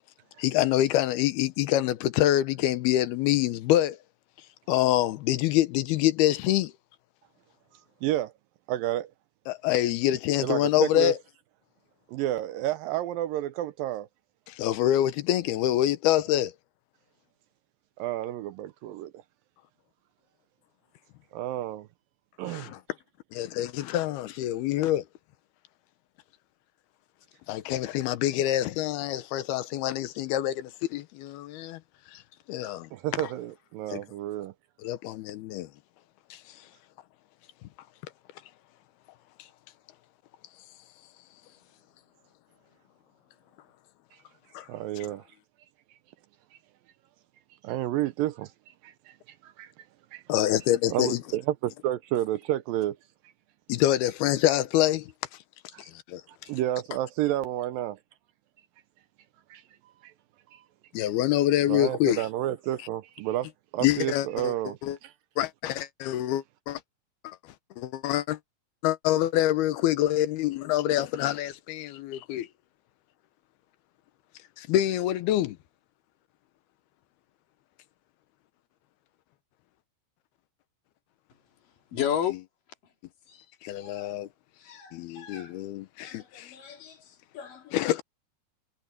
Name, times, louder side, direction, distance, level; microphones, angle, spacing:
voice 1, 0.4-4.0 4.7-6.7 9.5-11.2 14.5-16.5 22.5-22.8 23.3-25.0 27.5-31.8 32.1-32.2 32.5-32.9 33.9-34.0 34.8-35.7 36.3-36.4 44.5-44.7 50.3-51.2 53.7-55.1 55.9-56.2 60.9-62.2 63.8-64.5 64.8-65.0 65.4-66.8 67.2-67.4 67.8-68.4 68.8-72.5 74.6-75.6 83.6-84.3 84.9-86.5 87.7-88.0, left 13 dB, 85° left, 2.9 m, -26 dB
voice 2, 8.0-8.3 8.7-9.1 10.4-11.1 12.1-14.1 18.0-19.1 21.3-21.9 22.4-22.7 32.9-34.5 44.7-45.3 47.6-48.5 48.8-49.2 49.4-49.7 50.1-50.2 50.9-53.0 55.7-55.9 56.3-58.0 59.5-59.6 60.0-60.1 60.5-60.6 61.6-65.1, right 13 dB, 80° right, 2.2 m, -30 dB
voice 3, 81.9-82.4 83.3-83.4 83.8-84.1 84.6-85.5 86.0-87.0 87.3-87.9, left 10 dB, 60° left, 3.9 m, -33 dB
omnidirectional pair, 4.5 m